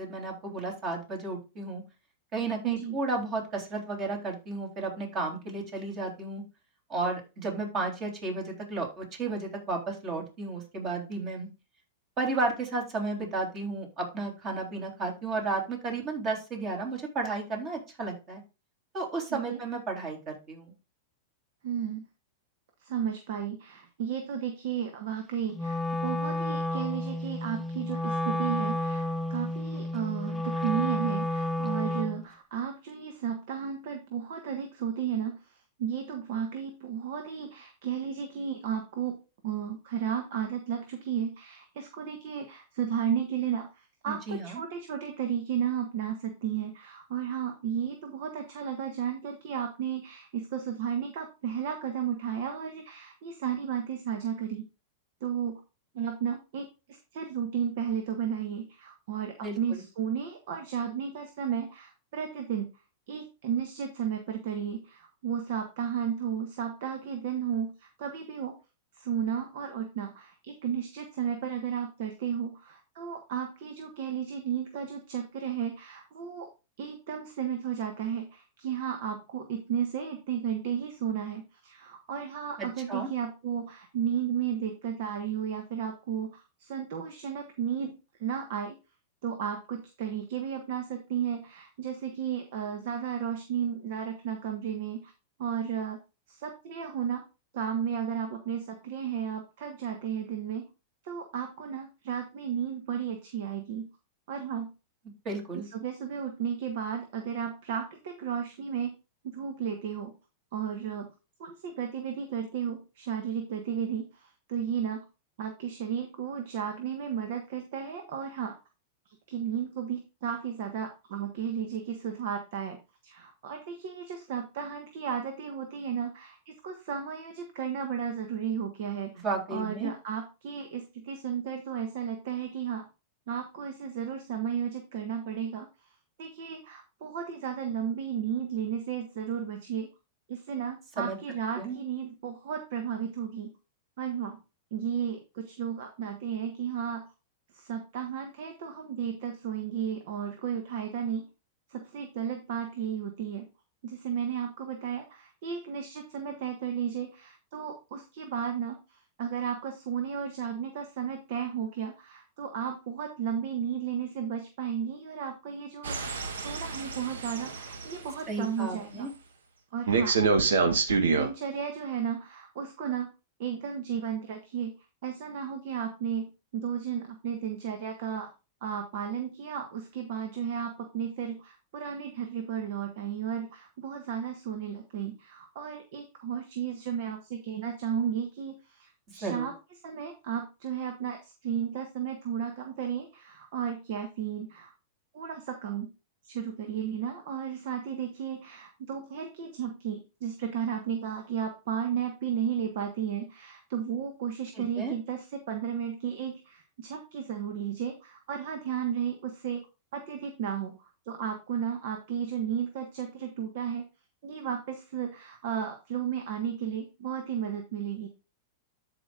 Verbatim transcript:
मैंने आपको बोला सात बजे उठती हूँ। कहीं न कहीं जी। थोड़ा-बहुत कसरत वग़ैरह करती हूँ, फिर अपने काम के लिए चली जाती हूँ और जब मैं पाँच या छह बजे तक लौ छह बजे तक वापस लौटती हूँ, उसके बाद भी मैं परिवार के साथ समय बिताती हूँ, अपना खाना-पीना खाती हूँ और रात में करीबन दस से ग्यारह मुझे पढ़ाई करना अच्छा लगता है। तो उस ठीक समय है। पे मैं पढ़ाई करती हूँ। हुँ। समझ पाई। ये तो देखिए वाक़ई बहुत ही कह लीजिए कि आपकी जो स्थिति है काफ़ी अ, दुखनीय है और आप जो ये सप्ताहांत पर बहुत अधिक सोती हैं ना, ये तो वाक़ई बहुत ही कह लीजिए कि आपको अ, खराब आदत लग चुकी है। इसको देखिए सुधारने के लिए ना आप जी कुछ हाँ। छोटे-छोटे तरीके ना अपना सकती हैं। और हाँ, ये तो बहुत अच्छा लगा जानकर कि आपने इसको सुधारने का पहला कदम उठाया और ये सारी बातें साझा करी। तो आप ना एक स्थिर रूटीन पहले तो बनाइए और अपने बिल्कुल। सोने और जागने का समय प्रतिदिन एक निश्चित समय पर करिए। वो सप्ताहांत हो, सप्ताह के दिन हो, कभी भी हो, सोना और उठना एक निश्चित समय पर अगर आप करते हो, तो आपके जो कह लीजिए नींद का जो चक्र है, वो एकदम सीमित हो जाता है कि हाँ, आपको इतने से इतने घंटे ही सोना है। और हाँ, अगर अच्छा। देखिए आपको नींद में दिक्कत आ रही हो या फिर आपको संतोषजनक नींद ना आए, तो आप कुछ तरीके भी अपना सकती हैं। जैसे कि अ, ज़्यादा रोशनी ना रखना कमरे में और अ, सक्रिय होना, काम में अगर आप अपने सक्रिय हैं, आप थक जाते हैं दिन में, तो आपको ना रात में नींद बड़ी अच्छी आएगी। और हाँ, बिल्कुल। सुबह-सुबह उठने के बाद अगर आप प्राकृतिक रोशनी में धूप लेते हो और थोड़ी-सी गतिविधि करते हो, शारीरिक गतिविधि, तो ये ना आपके शरीर को जागने में मदद करता है और हाँ, आपकी नींद को भी काफ़ी ज़्यादा अ, कह लीजिए कि सुधारता है। और देखिए ये जो सप्ताहांत की आदतें होती है ना, इसको समायोजित करना बड़ा ज़रूरी हो गया है। वाक़ई और में। आपकी स्थिति सुनकर तो ऐसा लगता है कि हाँ, आपको इसे ज़रूर समायोजित करना पड़ेगा। देखिए, बहुत ही ज़्यादा लंबी नींद लेने से ज़रूर बचिए। इससे ना समझ आपकी सकती रात हूँ। की नींद बहुत प्रभावित होगी। और हाँ, ये कुछ लोग अपनाते हैं कि हाँ, सप्ताहांत है तो हम देर तक सोएँगे और कोई उठाएगा नहीं। सबसे गलत बात यही होती है। जैसे मैंने आपको बताया कि एक निश्चित समय तय कर लीजिए, तो उसके बाद ना अगर आपका सोने और जागने का समय तय हो गया, तो आप बहुत लंबी नींद लेने से बच पाएँगी और आपका ये जो सोना है बहुत ज़्यादा, ये बहुत सही कम हो कहा जाएगा। आपने। और हाँ, Nixon O Sound Studio. दिनचर्या जो है ना, उसको ना एकदम जीवंत रखिए। ऐसा ना हो कि आपने दो दिन अपने दिनचर्या का अ, पालन किया, उसके बाद जो है आप अपने फिर पुराने ढर्रे पर लौट आईं और बहुत ज़्यादा सोने लग गईं। और एक और चीज़ जो मैं आपसे कहना चाहूँगी कि ज़रूर। शाम के समय आप जो है अपना स्क्रीन का समय थोड़ा कम करिए और कैफ़ीन थोड़ा-सा कम शुरू करिए लेना और साथ ही देखिए दोपहर की झपकी जिस प्रकार आपने कहा कि आप पावर नैप भी नहीं ले पाती हैं, तो वो कोशिश ठीक करिए है। कि दस से पंद्रह मिनट की एक झपकी ज़रूर लीजिए और हाँ, ध्यान रहे उससे अत्यधिक ना हो। तो आपको ना आपकी ये जो नींद का चक्र टूटा है, ये वापस अ, फ्लो में आने के लिए बहुत ही मदद मिलेगी।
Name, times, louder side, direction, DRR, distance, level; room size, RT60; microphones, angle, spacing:
voice 1, 0.0-1.8 2.3-6.4 6.9-11.5 12.2-18.4 18.9-20.7 44.1-44.6 59.4-59.8 82.6-83.1 105.2-105.7 129.1-129.9 141.0-141.2 141.6-141.8 168.3-169.1 189.2-189.5 204.8-204.9, right 3 dB, 35° right, 1 dB, 3.3 m, -33 dB
voice 2, 2.6-3.0 19.3-19.6 21.6-22.0 22.8-39.2 39.4-54.6 55.2-55.6 55.9-62.7 63.1-68.5 69.0-76.5 76.8-88.8 89.2-95.1 95.4-96.0 96.3-97.2 97.5-100.6 101.0-103.9 104.3-104.7 105.5-109.0 109.2-110.1 110.5-111.1 111.4-115.0 115.4-118.6 119.3-122.8 123.0-132.9 133.3-135.7 136.2-139.9 140.3-143.5 144.0-144.4 144.7-147.0 147.5-151.3 151.7-153.5 153.8-169.1 169.7-170.1 171.1-173.1 173.4-174.7 175.0-178.3 178.6-189.6 189.8-194.7 195.1-195.9 196.2-209.6 209.9-213.8 214.2-218.1, right 8 dB, 65° right, 5 dB, 1.3 m, -33 dB
Wind instrument woodwind instrument, 25.5-32.3, left 1 dB, 10° left, 0.5 m, -31 dB
sound 1, 165.8-167.9 169.9-171.3, right 4 dB, 90° right, 1.1 m, -27 dB
13.5 x 5.0 x 2.5 m, 0.30 s
hypercardioid pair, 120°, 0 cm